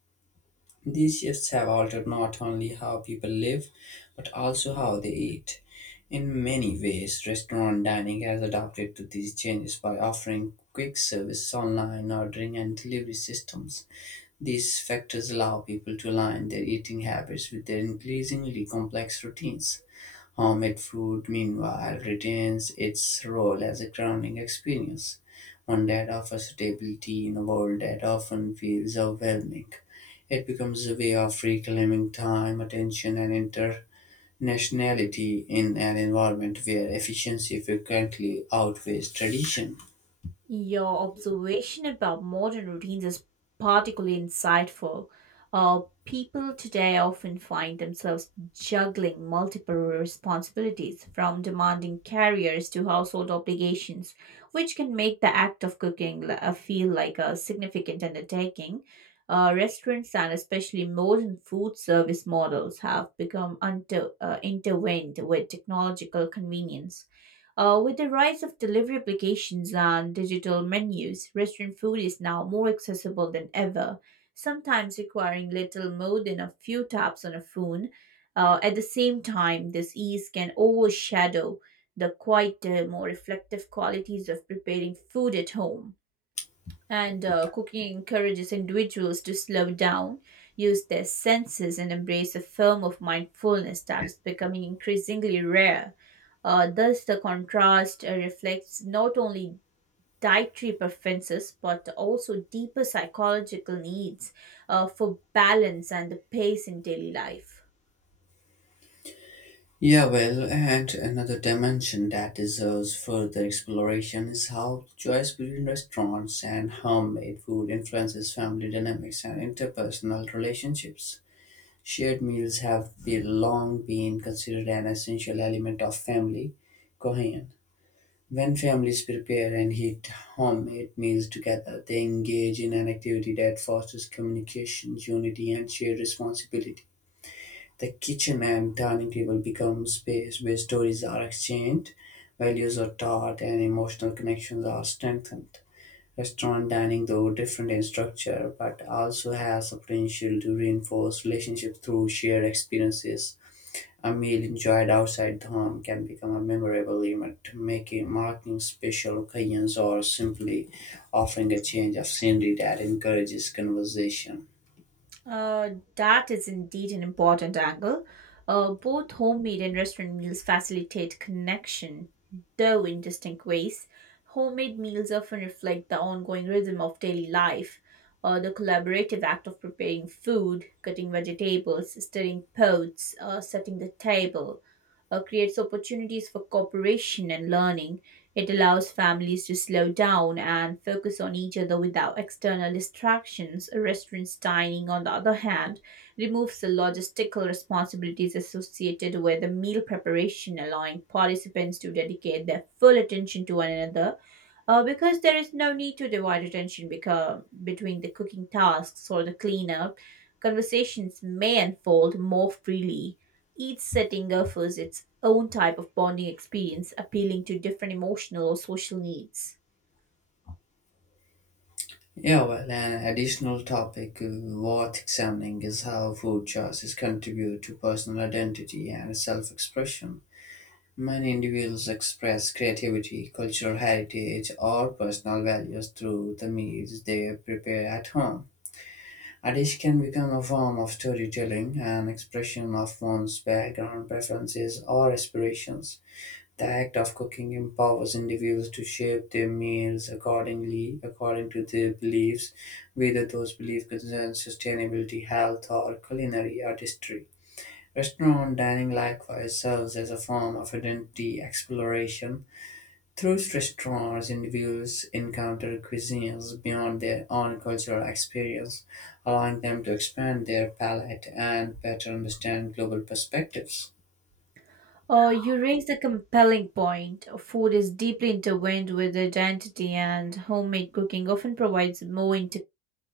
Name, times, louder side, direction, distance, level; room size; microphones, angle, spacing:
voice 1, 0.8-4.1 4.3-10.5 10.7-29.6 29.9-39.9 109.0-126.5 127.0-127.5 128.3-136.7 137.2-145.5 145.7-164.4 221.8-221.9 222.2-238.4 238.7-257.2 257.5-262.9 263.2-273.9 275.2-275.5, left 3 dB, 25° left, 1.9 m, -29 dB
voice 2, 40.5-43.2 43.6-45.0 45.5-45.8 46.1-63.0 63.3-67.0 67.6-74.0 74.4-77.9 78.4-81.5 82.0-85.9 86.9-94.1 94.4-95.8 96.4-99.6 100.2-107.4 165.3-172.0 172.3-173.8 174.3-177.8 178.2-179.4 179.8-184.5 185.1-188.0 188.4-204.1 204.7-208.0 208.3-213.1 213.6-214.9 215.2-216.8 217.1-219.5 275.1-282.6, right 5 dB, 30° right, 1.2 m, -27 dB
4.6 x 3.6 x 2.5 m
cardioid pair, 155°, 30 cm